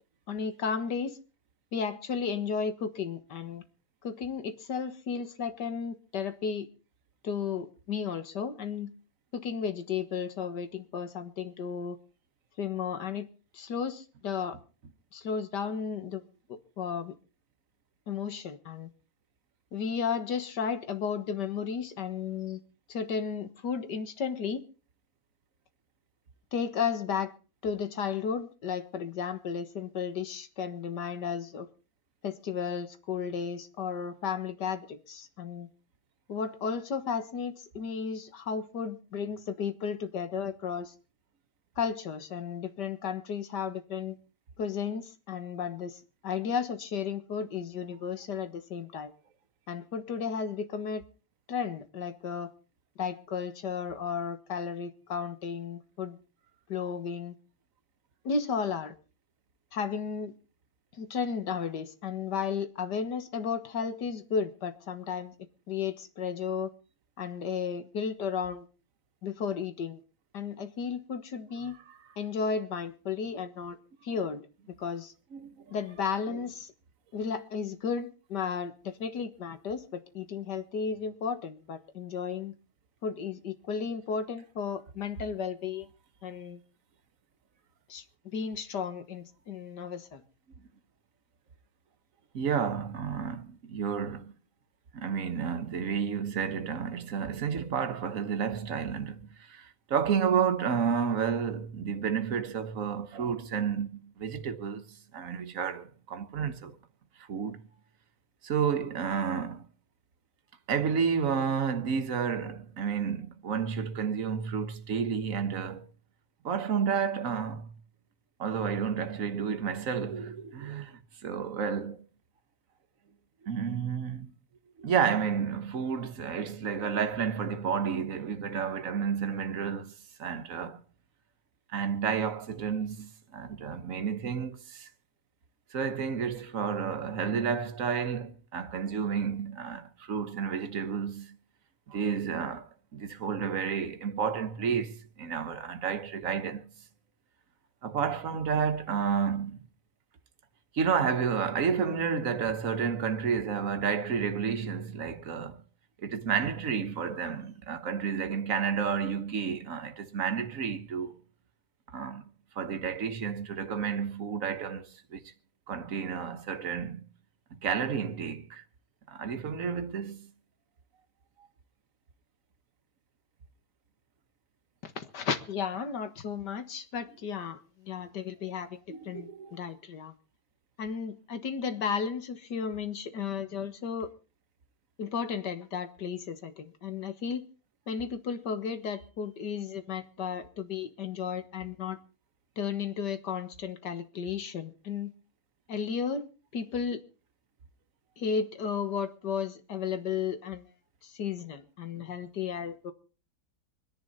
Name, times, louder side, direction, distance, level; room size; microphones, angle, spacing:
voice 1, 0.3-1.2 1.7-3.6 4.0-6.7 7.2-8.9 9.3-12.0 12.6-13.3 13.5-14.6 15.1-16.2 16.8-17.1 18.1-18.9 19.7-22.6 22.9-24.6 26.5-27.3 27.6-31.7 32.2-35.7 36.3-40.9 41.8-44.2 44.6-49.1 49.7-51.0 51.5-52.5 53.0-56.2 56.7-57.3 58.2-58.9 59.7-60.3 61.0-65.3 65.7-66.7 67.2-68.7 69.2-70.0 70.3-71.8 72.2-73.8 74.0-74.4 74.8-75.1 75.7-76.7 77.1-82.5 83.0-85.9 86.2-86.6 87.9-90.2 174.8-180.1 180.8-184.1 185.0-187.4 187.9-192.0 192.6-195.1 195.7-196.3 196.5-197.0 198.2-200.7 201.0-202.9, left 6 dB, 90° left, 2.1 m, -34 dB
voice 2, 92.3-94.3 94.9-106.8 107.2-107.6 108.4-109.7 110.7-115.9 116.4-117.7 118.4-122.0 123.4-124.3 124.8-129.9 130.2-130.8 131.7-134.9 135.7-141.4 141.9-146.7 147.8-149.6 150.7-155.6 156.0-161.2 161.9-165.3 165.7-167.1 167.5-168.6 169.1-170.3 178.9-179.6, right 7 dB, 55° right, 1.6 m, -31 dB
25.5 x 10.5 x 4.1 m
omnidirectional pair, 1.8 m